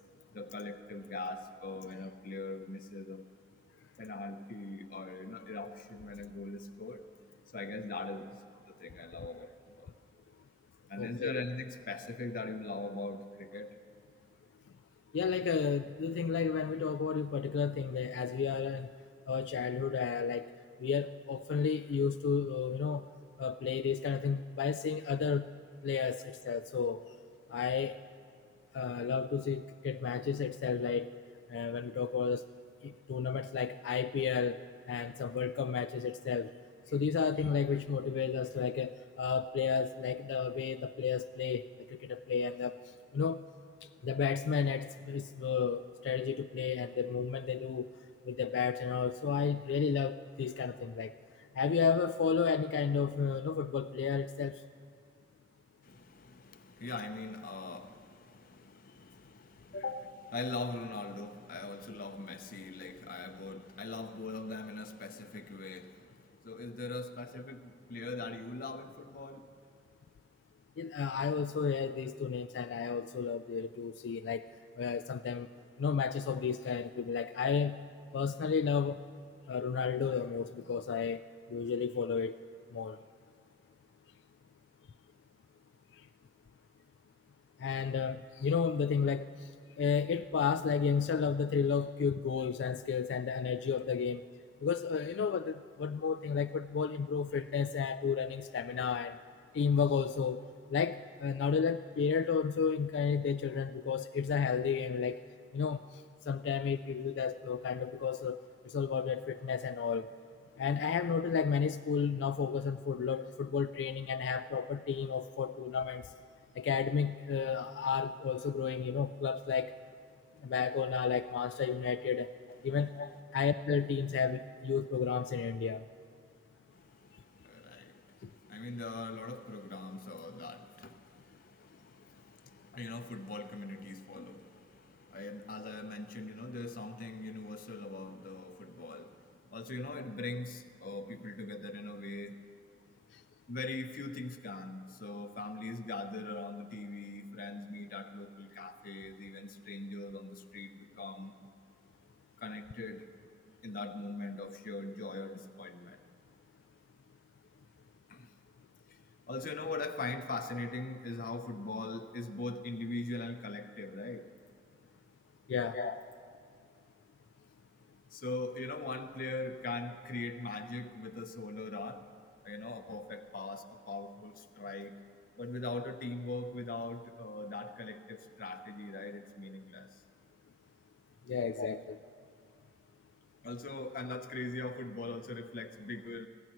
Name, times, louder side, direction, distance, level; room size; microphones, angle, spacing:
voice 1, 0.3-3.3 4.0-7.0 7.5-9.9 10.9-13.8 55.8-69.6 122.5-122.6 122.9-123.2 126.7-142.4 143.5-151.3 152.4-153.1 153.6-156.0 158.1-158.3 158.9-159.0 159.3-164.3 165.7-166.0 168.1-172.1 172.4-175.0 175.4-180.0 181.5-181.7 183.4-186.3, left 3 dB, 50° left, 0.7 m, -41 dB
voice 2, 11.0-11.4 15.1-18.9 19.3-20.5 20.8-23.1 23.4-25.5 25.8-27.0 27.5-27.9 28.7-31.1 31.5-32.5 32.8-36.5 36.9-38.9 39.2-41.6 41.9-42.8 43.1-43.4 44.0-47.9 48.3-51.1 51.6-54.6 70.8-74.4 74.8-75.5 75.8-77.8 78.1-79.0 79.5-81.2 81.5-82.4 82.7-83.0 87.6-89.5 89.8-94.2 94.6-99.2 99.5-100.4 100.7-105.2 105.5-105.8 106.3-108.4 108.7-110.1 110.6-116.1 116.6-119.7 120.4-122.3 122.6-122.9 123.3-125.8 165.5-165.8 181.3-181.8, left 6 dB, 80° left, 0.3 m, -32 dB
25.0 x 16.5 x 3.1 m
head